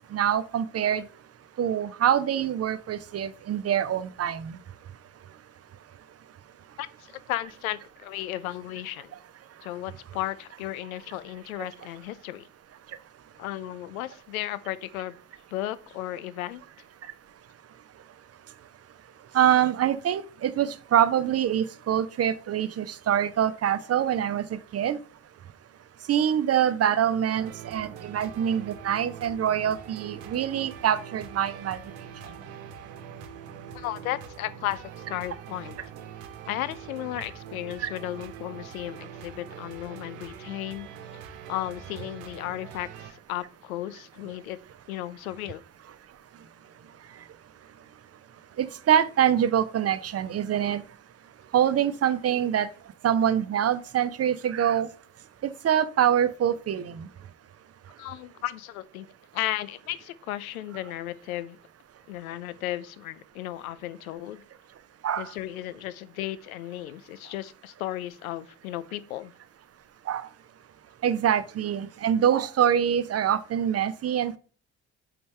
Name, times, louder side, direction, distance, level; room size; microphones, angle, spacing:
voice 1, 0.1-1.0 1.6-4.6 19.3-25.0 26.1-31.8 37.8-37.9 48.6-50.8 51.5-52.7 53.0-54.9 55.4-57.0 65.0-65.3 70.1-70.3 71.0-74.4, right 9 dB, 35° right, 0.7 m, -25 dB
voice 2, 6.8-9.1 9.6-12.5 13.4-15.2 15.5-16.6 33.7-35.8 36.5-40.9 41.5-44.6 44.9-45.6 58.0-59.1 59.3-61.6 62.1-64.4 65.2-69.3, left 14 dB, 80° left, 0.5 m, -34 dB
Guitar jam im Am (Ableton live), 27.3-43.1, right 8 dB, 65° right, 0.9 m, -43 dB
6.8 x 5.4 x 3.2 m
figure-of-eight pair, 45°, 42 cm